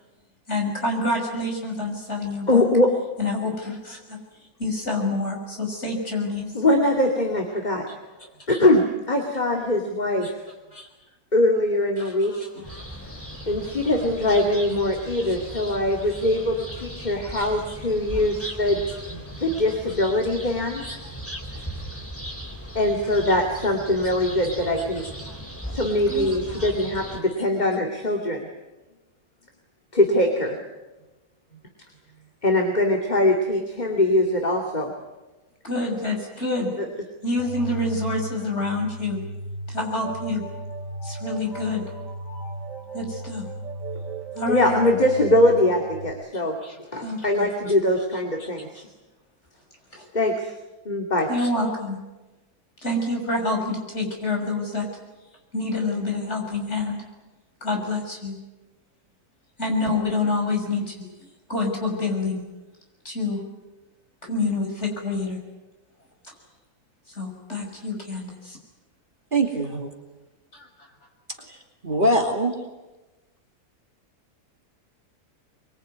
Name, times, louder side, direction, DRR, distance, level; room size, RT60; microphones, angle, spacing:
voice 1, 0.5-2.6 3.2-4.2 4.6-6.5 8.5-8.6 10.7-10.9 12.0-12.8 15.2-15.6 16.1-16.2 17.4-17.7 18.4-18.5 18.9-19.0 20.8-21.0 25.6-25.7 26.1-26.6 35.6-36.7 37.2-39.2 39.7-40.4 41.0-41.8 42.9-43.4 44.3-44.8 46.3-46.7 47.0-47.5 49.9-50.0 51.3-52.0 52.8-54.9 55.5-57.0 57.6-58.4 59.6-60.9 61.5-62.4 63.0-63.4 64.3-65.4 67.2-68.6 70.5-70.7, left 2 dB, 45° left, 1 dB, 6.4 m, -27 dB
voice 2, 2.5-2.9 6.5-7.8 8.5-10.3 11.3-12.3 13.5-20.8 22.7-25.0 25.7-28.5 29.9-30.6 32.4-34.9 36.8-36.9 44.5-46.5 46.9-48.8 50.1-50.5 50.9-51.3, left 1 dB, 30° left, 2 dB, 2.6 m, -22 dB
sound 1, 12.6-27.2, equal, 10° left, 3.4 m, -38 dB
sound 2, 37.4-46.1, right 2 dB, 60° right, 3.4 m, -35 dB
voice 3, 69.3-69.9 71.5-71.6 71.8-72.6, right 1 dB, 35° right, 3 dB, 2.8 m, -22 dB
24.0 x 22.5 x 9.5 m, 1.1 s
omnidirectional pair, 1.6 m